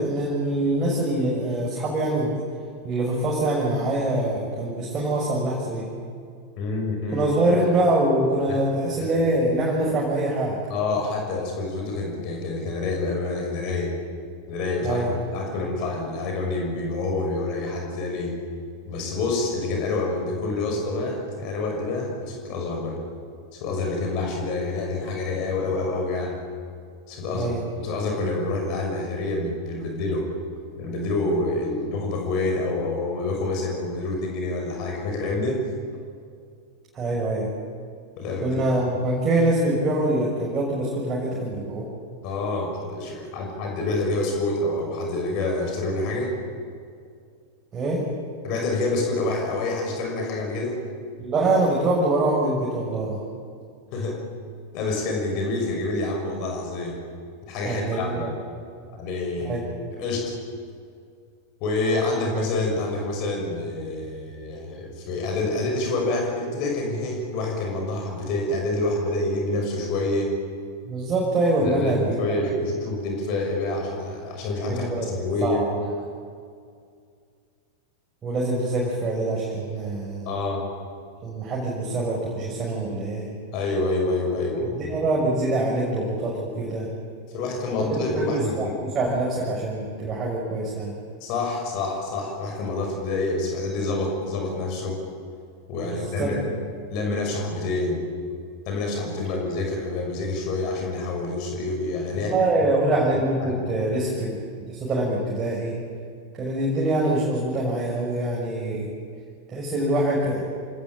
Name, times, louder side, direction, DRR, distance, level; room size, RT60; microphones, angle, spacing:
voice 1, 0.0-2.4 2.8-5.9 7.1-10.6 14.8-15.1 27.3-27.6 36.9-37.5 38.4-41.8 47.7-48.0 51.2-53.2 57.6-58.3 59.4-59.7 70.8-72.2 72.5-72.7 74.7-75.1 75.4-75.7 78.2-80.4 81.2-83.3 84.7-86.9 87.9-90.9 95.9-96.6 102.2-104.4 104.7-105.7 106.4-108.9 109.5-110.5, right 1 dB, 25° right, -3 dB, 6.2 m, -24 dB
voice 2, 6.6-7.3 8.5-8.6 9.0-9.2 10.7-13.9 14.5-15.0 15.3-18.3 18.9-23.0 23.5-26.4 27.1-30.3 30.8-35.6 38.2-38.6 42.2-46.3 48.4-50.8 53.9-54.2 54.7-57.0 57.5-58.3 58.9-59.5 59.9-60.4 61.6-70.3 71.6-75.6 80.2-80.7 83.5-84.7 87.3-88.7 91.2-95.0 95.7-96.4 96.9-98.0 98.7-102.3 103.4-103.7, left 2 dB, 40° left, 2 dB, 6.2 m, -27 dB
27.5 x 19.5 x 9.0 m, 2.2 s
figure-of-eight pair, 90°, 0 cm